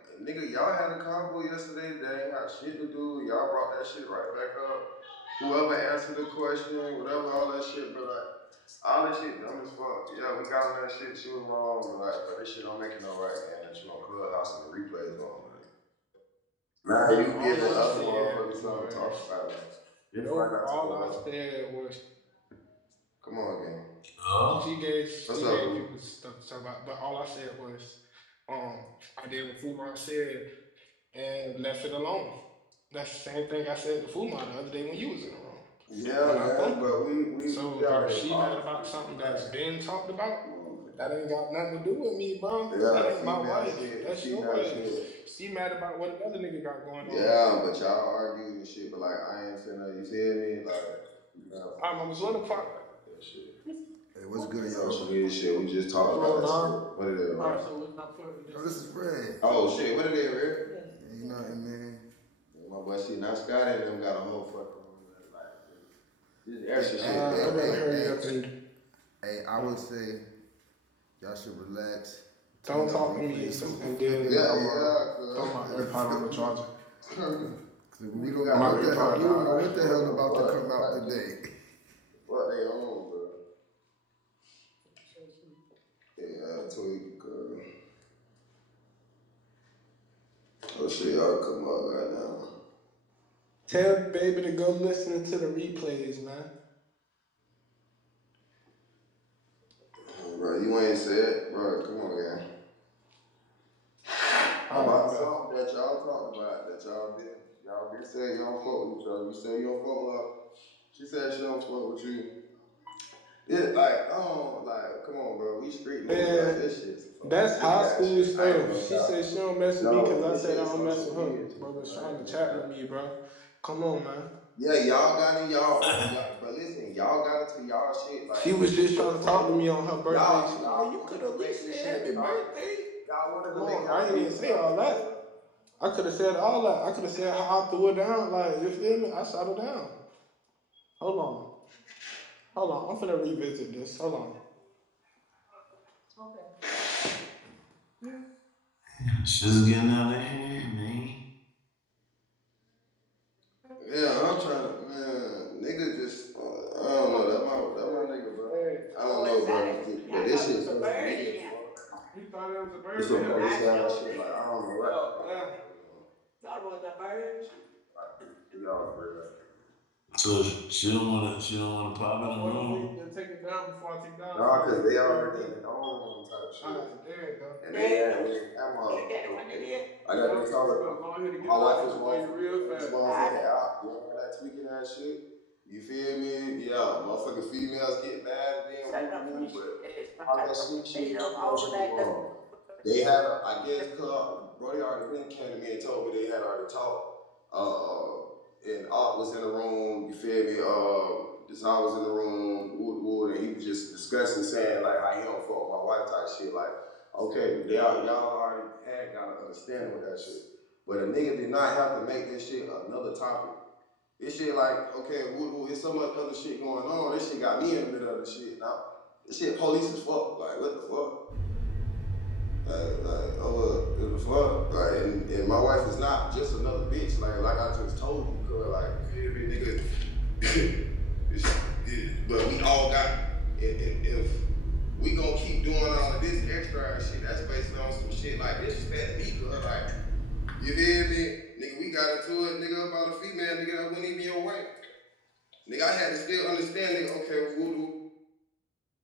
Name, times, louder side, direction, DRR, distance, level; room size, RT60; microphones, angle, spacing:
voice 1, 0.1-8.3 8.8-15.6 16.8-19.7 20.1-21.1 23.2-23.8 25.3-25.8 35.9-39.4 40.4-40.8 42.7-45.0 47.0-51.0 51.3-51.7 52.5-52.6 53.1-53.5 54.6-57.6 59.4-60.6 62.5-65.8 66.5-67.8 74.3-75.5 77.0-77.5 78.1-80.5 80.8-81.2 82.3-83.3 86.2-87.7 90.6-92.5 100.0-102.5 104.0-107.4 107.6-110.2 110.6-110.7 110.9-112.3 113.5-117.3 117.7-118.0 118.4-119.1 119.8-121.4 121.9-122.6 124.6-128.5 129.0-129.6 130.1-132.5 133.1-134.6 134.9-135.1 142.0-142.2 146.6-147.2 153.8-158.5 158.9-162.0 162.9-165.3 165.9-166.0 167.9-169.3 174.3-176.9 177.6-179.6 180.0-181.0 181.4-182.2 182.6-185.2 185.7-189.7 190.2-192.2 192.8-197.0 197.5-198.2 198.6-206.7 207.1-210.4 210.9-213.4 214.2-218.8 219.3-221.1 222.6-230.1 230.4-230.7 231.3-233.1 233.6-234.4 235.0-239.9 240.6-244.6 245.7-247.9, left 1 dB, 85° left, 0 dB, 0.8 m, -30 dB
voice 2, 17.0-19.3 20.1-22.0 24.6-25.7 26.0-28.2 28.5-30.4 31.1-32.4 32.9-35.6 36.0-36.7 37.5-40.4 40.9-47.3 51.8-52.7 53.6-53.8 54.4-54.8 56.2-56.7 57.4-58.8 59.5-59.8 60.7-60.9 61.2-61.6 67.0-68.5 69.6-69.7 72.7-74.9 75.4-76.6 78.5-79.5 85.2-85.5 86.2-86.7 93.7-96.5 104.7-105.3 112.9-113.0 116.1-116.6 117.2-124.3 128.3-132.9 133.5-135.0 135.8-139.9 141.0-141.5 142.5-144.3 145.5-145.6 146.2-146.5 147.0-147.1 147.5-147.6 148.0-148.3 153.6-153.8 157.1-157.2 157.7-158.1 158.5-159.7 160.1-161.5 162.1-164.4 164.8-165.6 166.4-167.6 172.2-175.4 175.8-178.3 178.9-179.9 180.1-183.3 188.9-190.5 190.9-192.1 192.7-192.8, right 1 dB, 10° right, 2 dB, 0.4 m, -32 dB
voice 3, 24.2-24.6 125.8-126.1 148.9-151.1 170.1-172.9 210.3-210.4, left 2 dB, 55° left, 2 dB, 0.6 m, -28 dB
voice 4, 54.1-55.0 58.5-59.4 61.0-62.0 66.8-68.2 69.2-70.3 71.2-72.2 72.7-74.4 75.6-76.5 77.4-77.6 78.0-82.0, right 4 dB, 65° right, 7 dB, 0.4 m, -33 dB
sound 1, 221.3-241.2, right 1 dB, 85° right, 0.9 m, -31 dB
7.2 x 2.7 x 2.4 m, 0.88 s
head